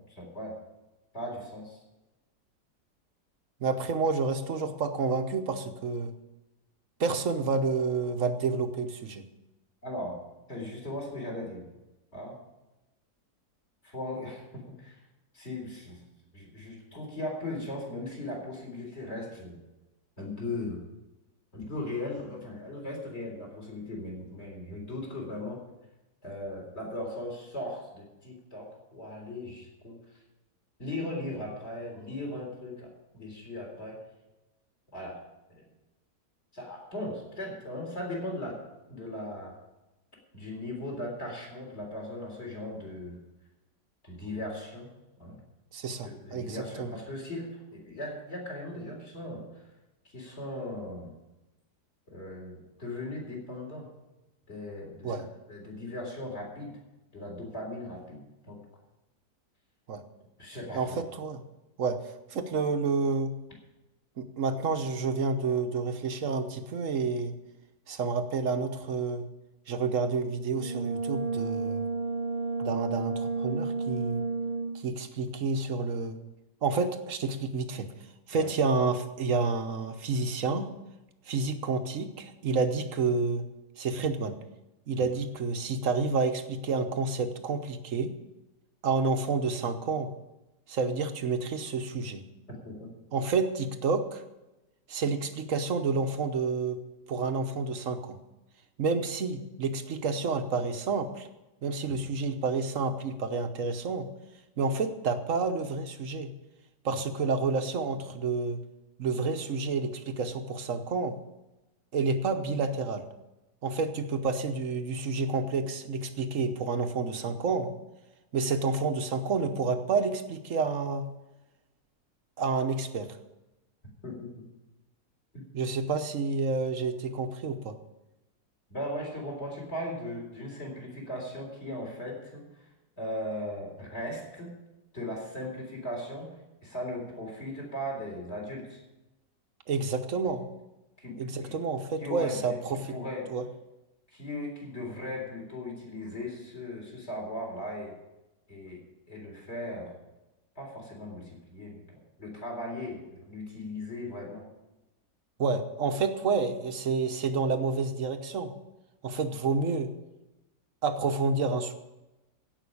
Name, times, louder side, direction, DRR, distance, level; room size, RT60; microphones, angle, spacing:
voice 1, 0.1-0.6 1.1-1.8 9.8-10.2 10.5-11.7 12.1-12.4 13.8-15.0 15.3-19.6 20.2-20.8 21.5-25.6 26.2-30.0 30.8-32.9 33.1-34.0 34.9-35.2 35.5-35.6 36.5-38.6 38.9-39.5 40.3-43.2 44.0-44.9 45.2-45.4 46.0-49.4 50.0-51.1 52.1-53.9 54.5-55.1 55.5-56.8 57.1-58.6 60.4-61.0 78.3-78.5 84.9-85.0 92.6-92.9 101.9-102.0 124.0-124.4 125.3-125.4 128.7-132.7 133.0-134.5 134.9-136.3 136.6-138.8 141.0-141.6 142.0-142.5 142.9-143.3 144.1-147.9 148.5-148.8 149.1-149.9 150.6-151.8 152.2-154.4, left 1 dB, 40° left, -1 dB, 4.0 m, -38 dB
voice 2, 3.6-6.1 7.0-9.2 45.7-47.0 55.0-55.3 59.9-60.0 60.7-61.4 61.8-62.0 62.3-63.3 64.2-67.3 67.9-69.2 69.7-71.9 72.6-74.2 74.7-76.2 76.6-77.9 78.3-80.7 81.3-83.4 83.8-84.4 84.9-88.1 88.8-90.1 90.7-92.2 93.1-94.2 94.9-96.8 97.1-98.2 98.8-101.3 101.6-104.1 104.6-106.3 106.8-108.6 109.0-111.2 111.9-113.0 113.6-117.7 118.3-121.1 122.4-123.2 125.5-127.8 139.7-140.4 141.2-143.0 143.3-143.5 155.4-158.5 159.0-159.9 160.8-161.7, right 4 dB, 55° right, 7 dB, 1.3 m, -29 dB
Brass instrument, 70.5-74.9, right 3 dB, 40° right, 0.9 m, -31 dB
16.5 x 5.7 x 8.5 m, 0.99 s
omnidirectional pair, 1.8 m